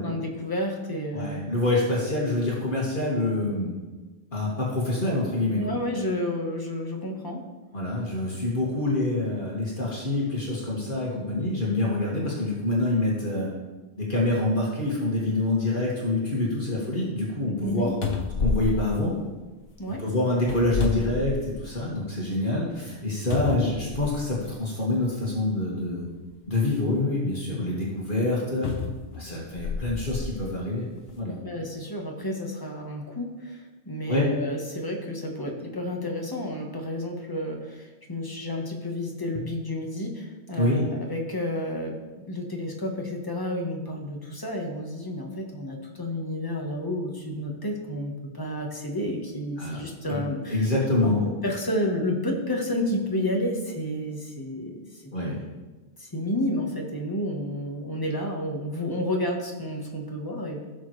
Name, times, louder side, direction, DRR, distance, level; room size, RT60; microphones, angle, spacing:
voice 1, 0.0-1.4 5.6-7.4 17.6-17.9 19.8-20.0 31.4-42.0 42.3-50.7 51.0-54.8 56.0-60.6, left 1 dB, 20° left, 0 dB, 1.3 m, -31 dB
voice 2, 1.1-3.7 4.3-5.6 7.7-13.5 14.0-17.9 18.4-19.2 19.9-26.1 26.5-28.7 29.1-30.9 31.2-31.4 34.1-34.3 40.6-40.8 49.6-49.8 50.1-50.2 50.5-51.2 55.1-55.4, left 2 dB, 50° left, -5 dB, 2.2 m, -26 dB
sound 1, 17.6-17.7 18.0-19.7 20.4-21.8 22.2-22.3 23.3-24.4 25.4-25.5 28.6-30.3 31.0-31.1, left 4 dB, 65° left, 1.3 m, -30 dB
15.0 x 6.6 x 3.3 m, 1.2 s
omnidirectional pair, 1.1 m